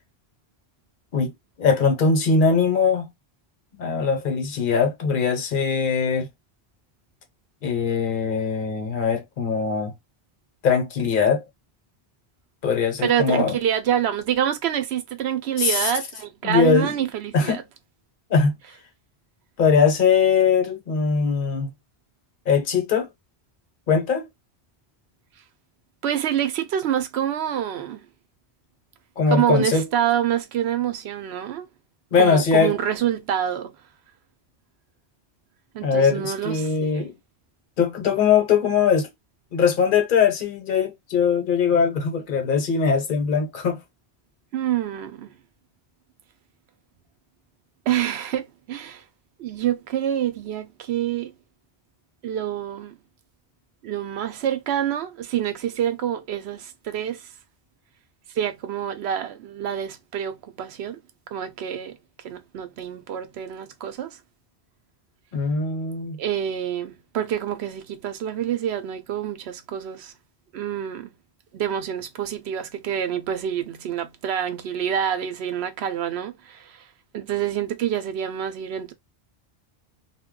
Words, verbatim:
Uy, de pronto un sinónimo a la felicidad podría ser, eh, a ver, como tranquilidad, podría ser Pero de como, tranquilidad ya hablamos. Digamos que no existe tranquilidad, ni calma, Dios, ni felicidad. podría ser mm, éxito, ¿cuenta? Pues el éxito es más como, Como un como un concepto. estado más que una emoción, ¿no? Bueno, Como, sí, como un hay- resultado. a Entonces ver, es no lo que... sé. ¿Tú, tú cómo, tú cómo ves? Responde tú a ver si yo, yo, yo llego a algo, porque la verdad sí me dejaste en blanco. Hmm. Yo creería que lo, lo más cercano, si no existieran como esas tres, sería como la, la despreocupación, como de que, que no, no te importen las cosas. Mm, Eh, porque como que si quitas la felicidad no hay como muchas cosas mm, de emociones positivas que queden y pues sin, sin la tranquilidad y sin la calma, ¿no? Entonces siento que ya sería más ir en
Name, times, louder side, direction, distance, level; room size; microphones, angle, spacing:
voice 1, 1.6-3.1 3.7-6.3 7.6-9.9 10.6-11.4 12.6-13.5 15.6-15.9 16.4-16.9 17.3-17.6 18.3-18.5 19.6-21.7 22.5-23.1 23.9-24.3 29.2-29.9 32.1-32.7 35.8-37.1 37.8-39.1 39.5-43.8 65.3-66.2, left 5 dB, 55° left, 1.0 m, -21 dB
voice 2, 13.0-17.6 26.0-28.0 29.3-31.7 32.2-33.7 35.7-37.1 44.5-45.3 47.9-49.0 49.4-51.3 52.2-52.9 53.8-57.3 58.4-61.0 61.3-62.0 62.2-64.2 66.2-70.1 70.5-71.1 71.5-76.9 77.1-78.9, right 10 dB, 90° right, 0.9 m, -27 dB
2.2 x 2.2 x 3.6 m
omnidirectional pair, 1.0 m